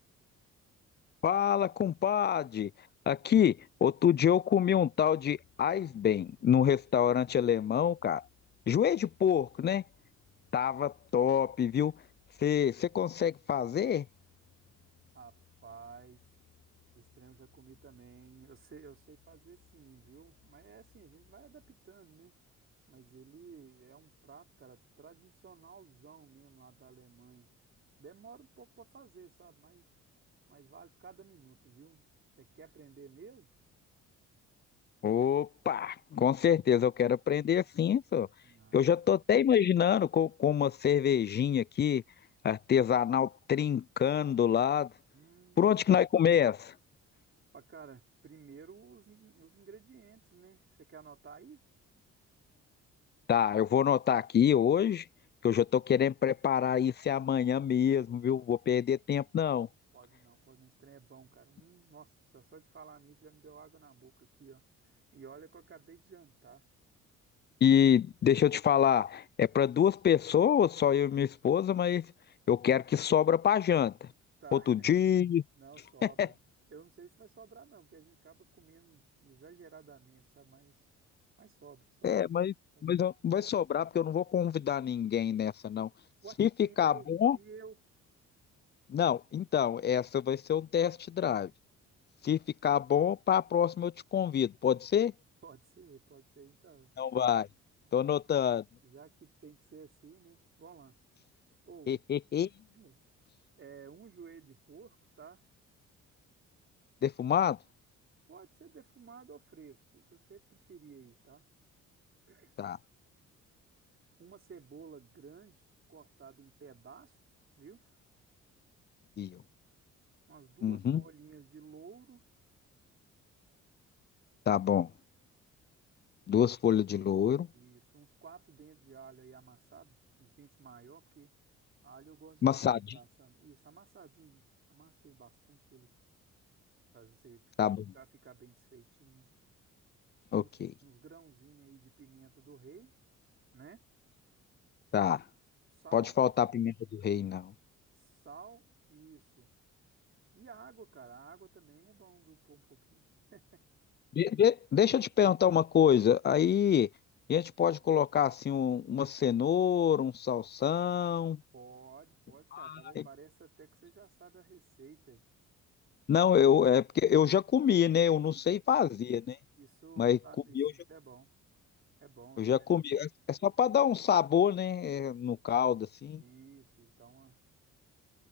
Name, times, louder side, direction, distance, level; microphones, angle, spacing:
voice 1, 1.2-2.7 3.1-8.2 8.7-9.8 10.5-11.9 12.4-14.0 35.0-38.3 38.7-42.0 42.4-44.9 45.6-46.7 53.3-55.0 55.4-59.7 67.6-72.1 72.5-74.1 74.5-75.4 76.2-76.3 82.0-82.5 82.8-85.9 86.4-87.4 88.9-91.5 92.2-95.1 97.0-97.5 97.9-98.6 101.9-102.5 107.0-107.6 112.6-112.8 119.2-119.4 120.6-121.0 124.5-124.9 126.3-127.5 132.4-132.8 137.6-137.9 140.3-140.7 144.9-145.2 145.9-147.5 154.2-156.9 157.3-161.4 162.5-163.0 166.1-169.4 170.0-170.2 170.5-170.7 172.4-176.2, left 9 dB, 35° left, 0.4 m, -27 dB
sound 1, 5.2-21.7, left 10 dB, 70° left, 4.8 m, -67 dB
voice 2, 15.1-16.2 16.9-22.3 22.9-27.5 28.0-29.9 30.5-32.0 32.4-33.5 38.4-38.9 45.1-45.7 47.5-51.6 59.9-66.7 74.4-74.9 75.5-76.4 76.7-80.8 81.4-82.2 82.7-82.9 86.2-87.8 95.4-97.0 97.8-97.9 98.8-101.0 101.7-102.1 102.7-103.0 103.6-105.4 108.3-111.5 112.3-112.5 114.2-115.6 115.9-117.2 117.6-117.9 120.3-122.2 127.5-131.3 131.8-134.4 134.7-135.9 136.9-139.3 140.3-142.9 143.5-143.8 145.8-146.2 148.0-149.5 150.3-153.1 153.3-153.6 161.5-165.2 168.2-168.4 169.6-171.3 172.0-172.5 176.2-177.4, right 6 dB, 40° right, 3.9 m, -54 dB
cardioid pair, 90°, 30 cm